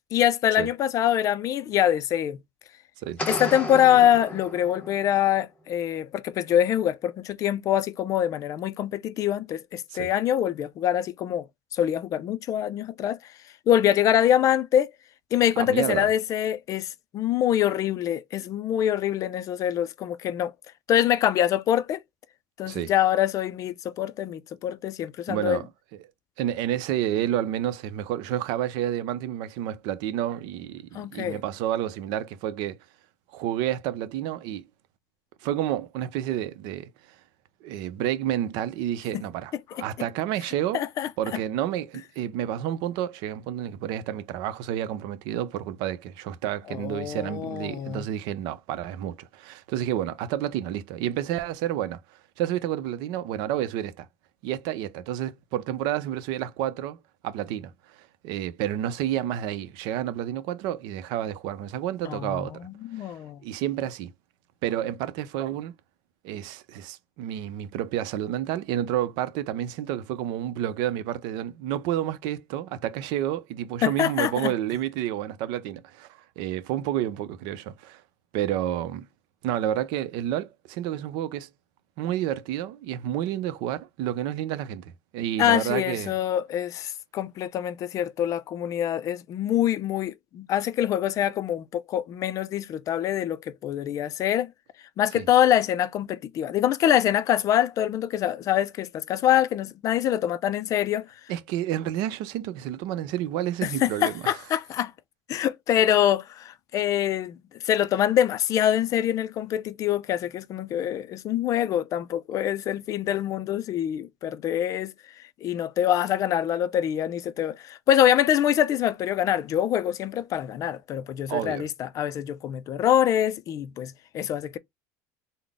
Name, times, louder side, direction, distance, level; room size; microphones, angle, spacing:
voice 1, 0.1-2.4 3.3-11.5 11.7-13.2 13.7-14.9 15.3-20.5 20.9-22.0 22.6-25.6 30.9-31.4 39.1-39.2 39.7-39.8 40.7-41.4 46.7-48.1 62.1-63.4 73.8-74.5 85.4-94.5 95.0-101.1 103.6-104.9 105.3-107.4 107.6-114.9 115.4-124.6, left 11 dB, 45° left, 0.4 m, -24 dB
sound 1, 3.2-5.1, equal, 15° left, 1.1 m, -34 dB
voice 2, 15.6-16.1 22.7-22.9 25.3-25.7 26.4-32.8 33.3-34.6 35.4-36.9 37.6-39.5 39.8-40.8 41.2-52.0 52.4-54.1 54.4-57.0 57.2-62.7 63.0-63.1 63.4-64.1 64.6-65.7 66.2-76.1 76.4-78.0 78.3-79.1 79.4-81.5 82.0-86.1 95.1-95.2 101.3-104.3 121.3-121.7, right 11 dB, 65° right, 0.6 m, -30 dB
3.8 x 2.1 x 3.5 m
supercardioid pair, 110°, 8 cm